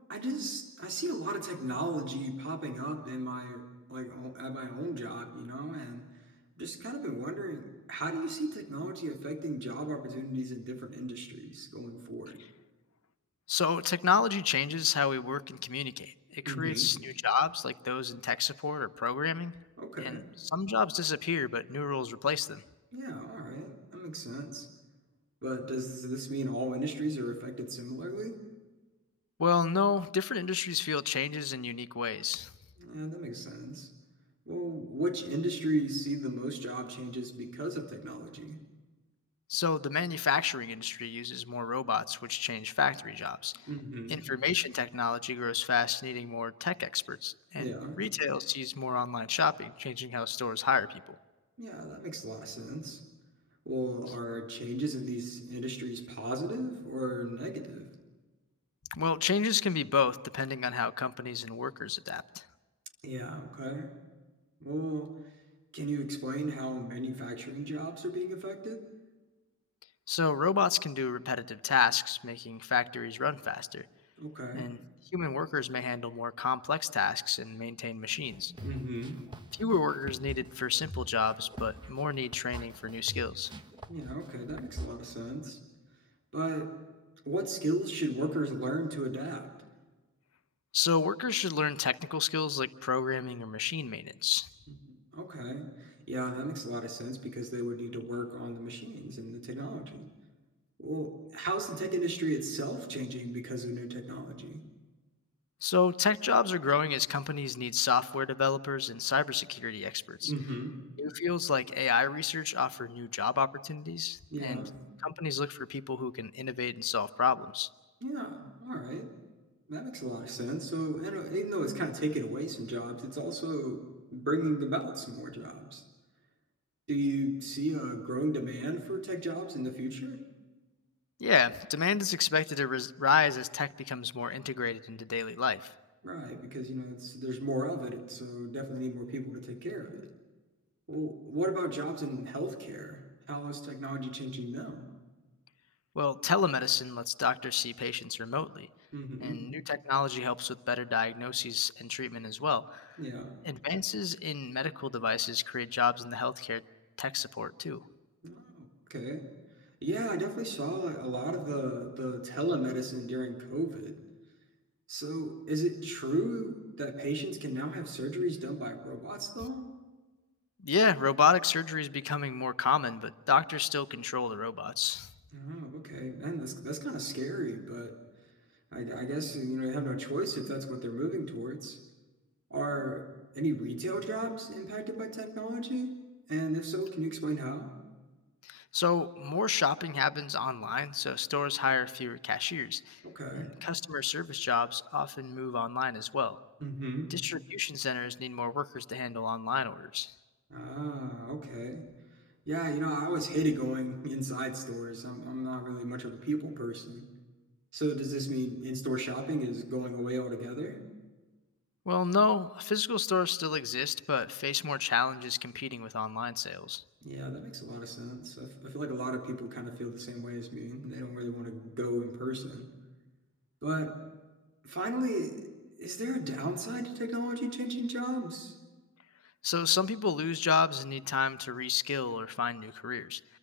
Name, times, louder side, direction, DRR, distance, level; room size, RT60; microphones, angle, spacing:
voice 1, 0.1-3.6 3.9-6.1 6.6-12.4 16.4-16.9 19.8-20.2 22.9-24.7 25.4-28.4 32.8-33.9 34.5-38.6 43.7-44.2 47.6-48.0 51.6-53.0 53.7-57.9 63.0-63.9 64.6-65.1 65.7-68.8 74.2-74.7 78.6-79.2 83.9-85.6 86.3-86.7 87.2-89.5 94.7-100.1 100.8-104.6 110.2-110.7 114.3-114.8 118.0-119.1 119.7-123.8 124.1-125.8 126.9-130.2 136.0-140.1 140.9-143.0 143.3-144.9 148.9-149.4 153.0-153.4 158.2-159.3 159.8-164.0 164.9-169.7 175.3-178.0 178.7-181.8 182.5-183.1 183.3-185.9 186.3-187.7 193.0-193.5 196.6-197.1 200.5-201.8 202.5-207.1 207.7-210.9 217.0-222.7 223.6-223.9 224.6-225.4 225.8-228.5, right 1 dB, 55° right, 2 dB, 3.6 m, -35 dB
voice 2, 13.5-19.5 20.0-22.6 29.4-32.5 39.5-43.7 44.1-47.7 48.0-51.2 58.9-62.5 70.1-73.9 74.5-74.8 75.1-78.5 79.6-83.5 90.7-94.5 105.6-110.3 111.0-114.6 115.0-117.7 131.2-135.7 145.9-148.7 149.2-153.0 153.4-156.6 157.0-157.8 170.6-175.1 188.4-193.0 193.3-196.4 197.1-200.1 211.9-216.8 229.4-233.2, left 6 dB, 80° left, 14 dB, 0.8 m, -30 dB
sound 1, 78.2-84.9, right 1 dB, 20° right, 1.0 m, -43 dB
27.5 x 23.0 x 6.3 m, 1.2 s
head